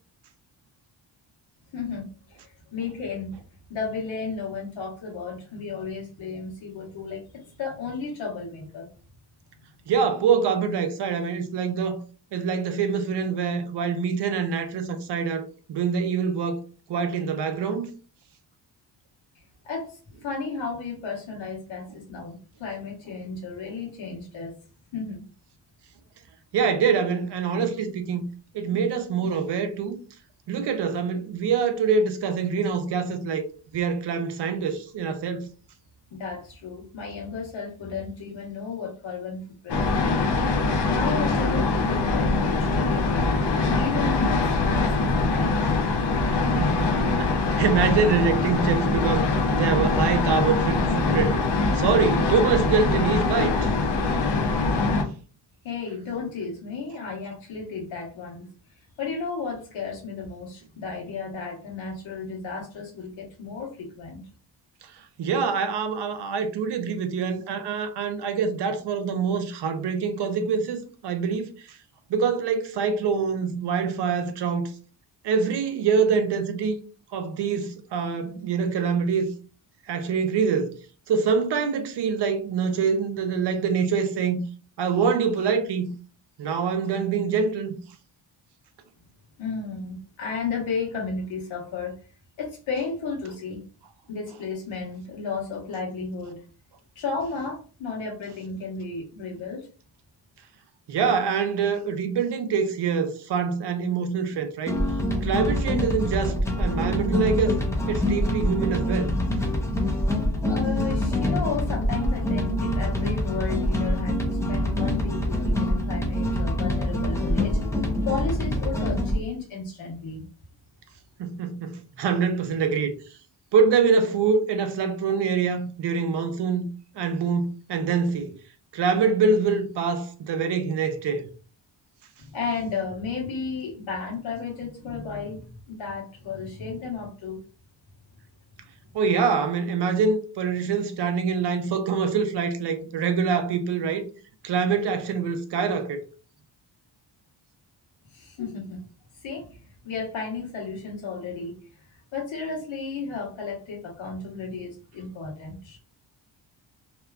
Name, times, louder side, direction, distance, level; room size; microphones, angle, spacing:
voice 1, 1.7-2.1 2.4-3.4 3.7-8.9 19.6-24.5 24.9-25.2 36.1-40.1 40.9-43.4 43.7-44.9 45.1-45.7 55.6-58.5 59.0-64.3 89.4-91.9 92.4-93.6 94.1-96.4 96.9-99.7 110.5-117.6 118.0-120.3 132.2-137.4 148.1-148.8 149.2-151.6 152.1-155.8, left 4 dB, 80° left, 1.2 m, -33 dB
voice 2, 9.9-12.0 12.3-16.6 16.9-17.9 26.5-28.2 28.5-30.0 30.5-33.4 33.7-35.5 46.6-51.4 51.7-53.8 65.2-71.8 72.1-74.7 75.2-76.8 77.1-79.3 79.9-80.7 81.1-84.4 84.8-86.0 86.4-87.7 100.9-104.8 105.2-107.6 107.9-109.1 121.2-122.9 123.5-126.7 127.0-128.4 128.7-131.2 138.9-144.1 144.4-146.0, right 5 dB, 60° right, 0.6 m, -25 dB
sound 1, 39.7-55.0, left 3 dB, 60° left, 0.7 m, -23 dB
sound 2, 104.7-119.2, left 1 dB, 5° left, 0.5 m, -25 dB
2.9 x 2.2 x 2.3 m
cardioid pair, 80°, 46 cm